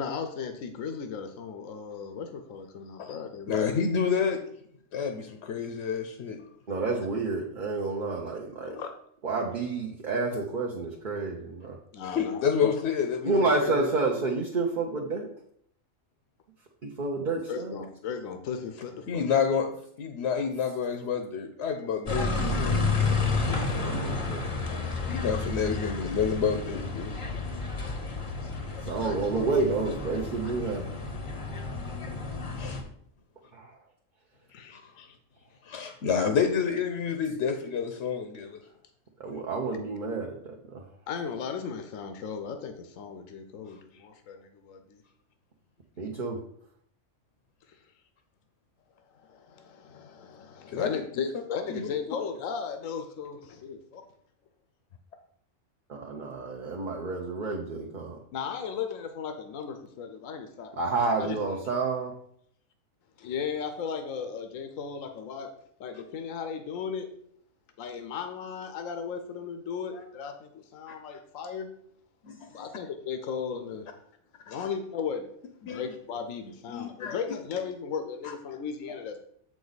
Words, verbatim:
I was saying T Grizzly got a song, uh, whatchamacallit coming out Friday. Now, if he do that, that'd be some crazy ass shit. No, that's weird. I ain't gonna lie. Like, like, why be asking questions is crazy, bro. Nah, nah. That's what I'm saying. That you like, so, so, so you still fuck with Dirk? You fuck with Dirk? Dirk gonna, Dirk gonna pussy flip the fuck. He's not gonna, he's not, he's not gonna ask about Dirk. I ask about Dirk. He's not finesse nigga. Nothing about Dirk. I don't want to wait on it. Thanks for doing that. Nah, if they did an interview, they definitely got a song together. I, w- I wouldn't be mad at that, though. I ain't gonna lie, this might sound troll, but I think a song with J. Cole would do more for that nigga like me. Me too. Cause I think J. I think J. Cole died, though, so shit, fuck. Nah, nah, that might resurrect J. Cole. Nah, I ain't looking at it from like a numbers perspective. I can just stop. Like how you gonna sound? Yeah, I feel like a, a J. Cole, like a vibe, like depending how they doing it, like in my mind, I gotta wait for them to do it that I think will sound like fire. But I think a J. Cole and the, I don't even know what Drake Y B even sound. Drake has never even worked with a nigga from Louisiana that's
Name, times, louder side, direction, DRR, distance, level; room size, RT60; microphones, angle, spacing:
voice 1, 0.0-3.8 8.6-8.9 11.9-12.7 17.5-19.2 34.5-35.2 41.1-45.0 47.7-47.8 49.1-54.0 58.3-61.6 63.2-65.5 65.8-67.1 67.8-71.7 72.5-73.9 74.5-75.3 75.6-79.2, left 6 dB, 85° left, 6 dB, 1.1 m, -36 dB
voice 2, 3.5-4.4 4.9-6.4 12.0-13.9 19.1-19.7 20.0-23.0 24.9-27.2 32.5-32.9 34.7-34.9 35.6-38.6 50.7-51.2 51.7-51.9 69.9-70.0 70.9-71.0 72.2-72.7 74.5-74.7 75.7-75.8 76.7-77.2 78.2-78.3, left 6 dB, 65° left, 6 dB, 0.9 m, -29 dB
voice 3, 6.7-8.8 9.2-11.8 13.3-15.3 16.8-17.8 23.7-24.5 28.9-30.8 33.5-33.7 39.2-40.8 46.0-46.4 55.9-58.2 60.8-62.1, right 3 dB, 40° right, 0 dB, 0.8 m, -29 dB
sound 1, 22.1-32.8, left 3 dB, 30° left, 0.8 m, -31 dB
7.3 x 5.1 x 4.0 m, 0.68 s
omnidirectional pair, 1.3 m